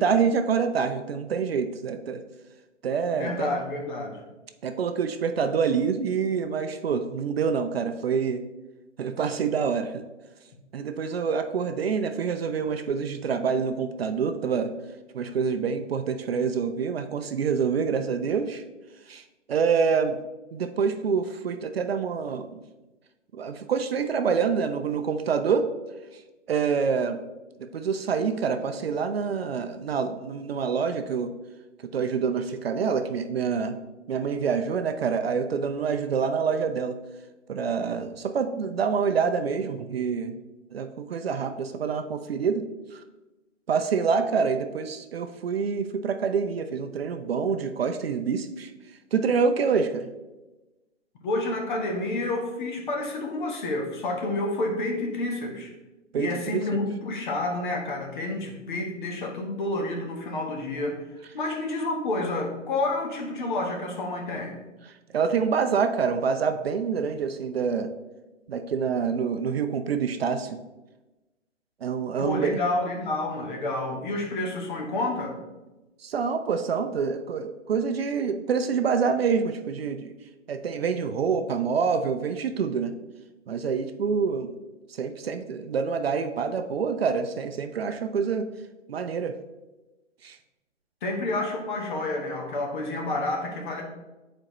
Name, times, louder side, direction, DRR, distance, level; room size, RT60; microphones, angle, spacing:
voice 1, 0.0-2.2 2.8-3.6 4.6-8.4 9.0-10.0 10.7-14.7 15.1-18.6 19.1-20.2 20.5-22.6 23.3-25.7 26.1-26.2 26.5-27.2 27.6-31.3 31.8-33.8 34.1-37.0 37.5-40.4 40.7-43.0 43.7-48.7 49.1-50.1 56.1-56.6 65.1-67.9 68.5-70.6 71.8-72.6 76.0-80.1 80.5-83.0 83.5-84.5 85.0-88.5 88.9-89.4 90.2-90.4, right 6 dB, 55° right, 8 dB, 0.5 m, -26 dB
voice 2, 3.2-4.2 51.2-55.7 56.2-61.0 61.3-64.6 72.2-75.4 91.0-93.8, left 2 dB, 40° left, 1 dB, 1.2 m, -29 dB
7.6 x 4.4 x 3.0 m, 1.1 s
hypercardioid pair, 140°, 37 cm